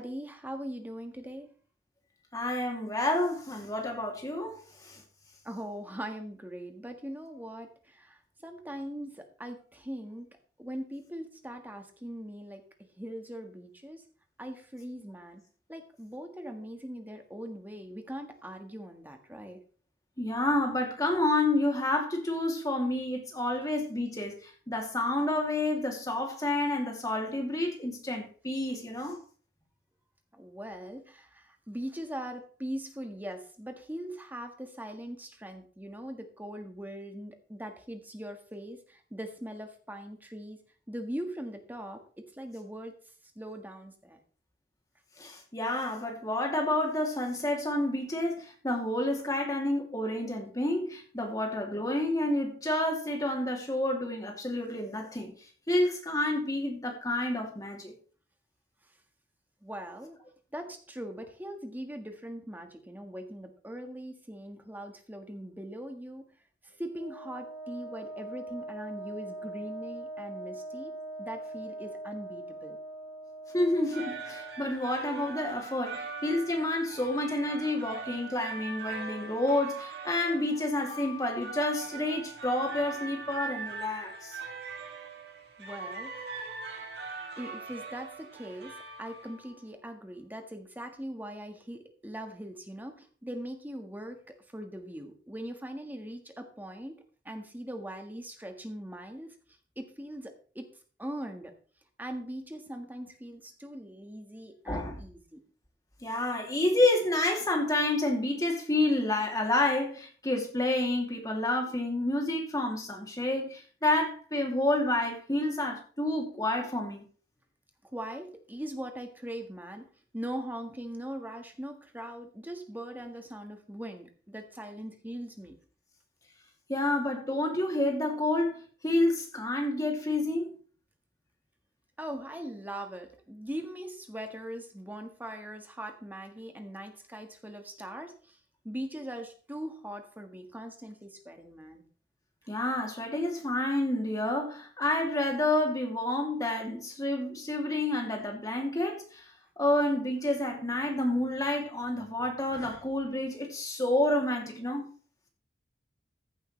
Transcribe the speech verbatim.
Buddy, how are you doing today? I am well, and what about you? Oh, I am great. But you know what? Sometimes I think when people start asking me like hills or beaches, I freeze, man. Like both are amazing in their own way. We can't argue on that, right? Yeah, but come on, you have to choose for me. It's always beaches. The sound of waves, the soft sand, and the salty breeze, instant peace, you know? Well, beaches are peaceful, yes, but hills have the silent strength, you know, the cold wind that hits your face, the smell of pine trees, the view from the top. It's like the world slow downs there. Yeah, but what about the sunsets on beaches? The whole sky turning orange and pink, the water glowing, and you just sit on the shore doing absolutely nothing. Hills can't beat the kind of magic. Well, that's true, but hills give you different magic, you know, waking up early, seeing clouds floating below you, sipping hot tea while everything around you is greeny and misty. That feel is unbeatable. But what about the effort? Hills demand so much energy walking, climbing, winding roads, and beaches are simple. You just reach, drop your sleeper, and relax. Well, if is that's the case, I completely agree. That's exactly why I hi- love hills, you know. They make you work for the view. When you finally reach a point and see the valley stretching miles, it feels it's earned. And beaches sometimes feels too lazy and easy. Yeah, easy is nice sometimes, and beaches feel li- alive. Kids playing, people laughing, music from some shake. That whole vibe. Hills are too quiet for me. Quiet is what I crave, man. No honking, no rush, no crowd, just bird and the sound of wind. That silence heals me. Yeah, but don't you hate the cold? Hills can't get freezing. Oh, I love it. Give me sweaters, bonfires, hot Maggie, and night skies full of stars. Beaches are too hot for me, constantly sweating, man. Yeah, sweating is fine, dear. I'd rather be warm than shiv- shivering under the blankets. Oh, and beaches at night, the moonlight on the water, the cool breeze. It's so romantic, no?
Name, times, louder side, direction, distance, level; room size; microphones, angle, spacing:
voice 1, 0.0-1.5 5.4-10.3 10.6-12.6 13.0-14.0 14.4-15.4 15.7-19.6 30.3-40.6 40.9-42.9 43.3-44.2 59.6-60.2 60.5-66.3 66.6-72.8 85.6-86.6 87.4-97.0 97.2-99.4 99.8-100.7 101.0-101.5 102.0-105.4 117.9-119.8 120.1-125.6 132.0-138.4 138.6-141.8, equal, 10° right, 1.5 m, -41 dB
voice 2, 2.3-5.0 20.2-29.2 45.2-55.3 55.7-57.9 73.5-84.4 104.7-105.0 106.0-117.0 126.7-130.5 142.5-149.2 149.6-154.8, left 1 dB, 20° left, 2.7 m, -29 dB
Wind instrument woodwind instrument, 66.9-74.7, right 2 dB, 75° left, 2.0 m, -42 dB
sound 1, 73.7-89.6, right 4 dB, 65° right, 2.9 m, -41 dB
15.0 x 10.5 x 3.3 m
head